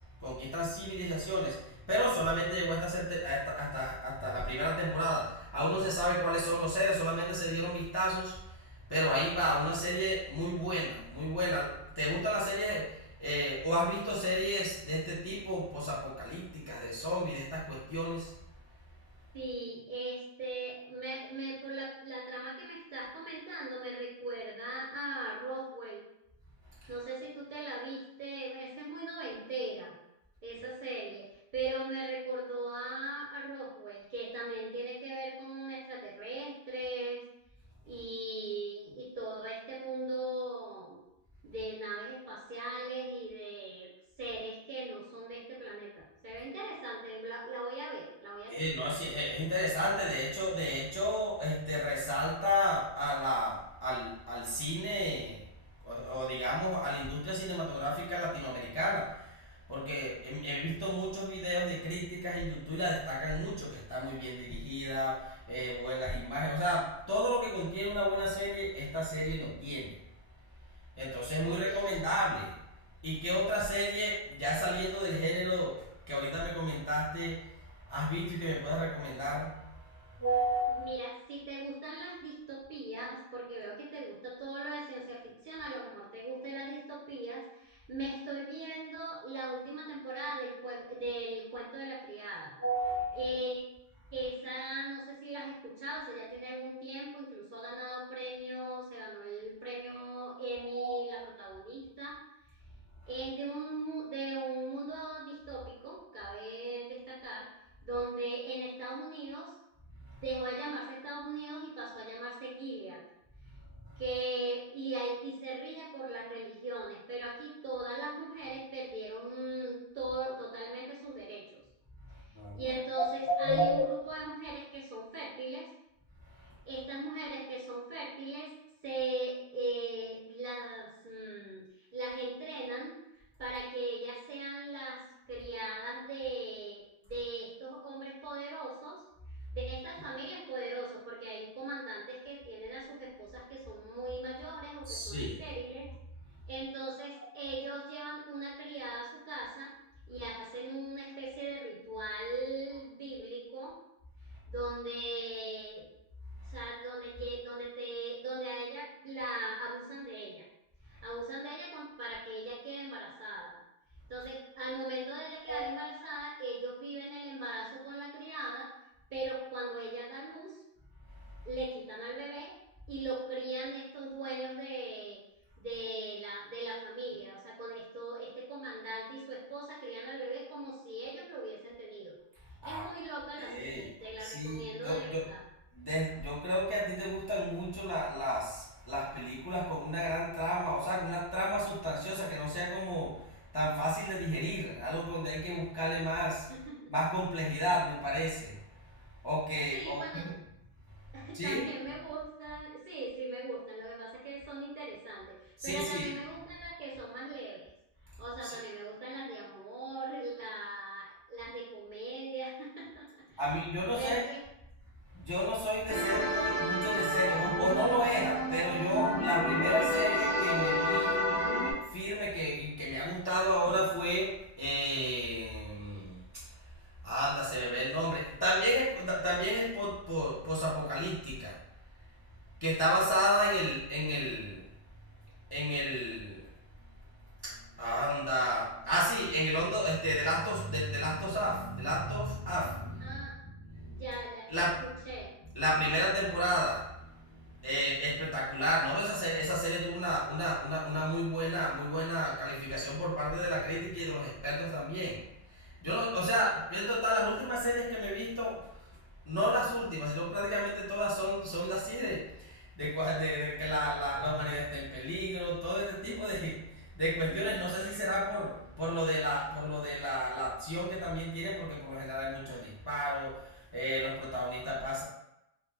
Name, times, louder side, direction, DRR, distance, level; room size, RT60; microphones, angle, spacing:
voice 1, 0.2-18.3 48.5-55.4 55.8-69.9 71.0-72.5 73.0-80.9 92.6-93.3 100.7-101.0 110.1-110.2 113.9-114.0 122.3-122.6 123.4-123.9 144.9-145.4 165.5-165.8 182.6-182.9 183.4-183.9 184.2-185.2 185.7-196.5 196.9-198.6 199.2-200.3 201.3-201.6 205.6-206.1 208.4-208.6 213.4-214.2 215.1-221.3 221.9-226.2 227.0-231.6 232.6-234.6 235.5-236.4 237.4-237.5 237.8-243.2 243.7-244.0 244.5-244.8 245.5-258.9 259.3-275.0, equal, 35° left, -7 dB, 0.4 m, -32 dB
voice 2, 19.3-26.0 26.9-29.9 30.4-37.3 37.9-41.0 41.4-43.9 44.2-48.9 71.4-72.1 80.8-92.5 93.1-93.6 94.1-102.2 103.1-107.5 107.8-109.5 110.2-113.0 114.0-121.4 122.5-125.7 126.7-128.5 128.8-133.0 133.4-139.0 139.5-145.9 146.5-149.7 150.1-153.8 154.5-155.8 156.4-160.4 160.9-163.5 164.1-168.7 169.1-170.6 171.4-172.5 172.9-175.2 175.6-182.1 182.6-185.4 196.5-196.9 199.7-200.3 201.1-207.7 208.2-213.6 214.0-214.4 243.0-243.3 243.9-245.3 256.2-256.7 267.3-268.0, right 2 dB, 55° right, -4 dB, 0.6 m, -40 dB
sound 1, 215.9-221.7, equal, 60° left, 0.8 m, -30 dB
2.2 x 2.1 x 3.1 m, 0.84 s
omnidirectional pair, 1.2 m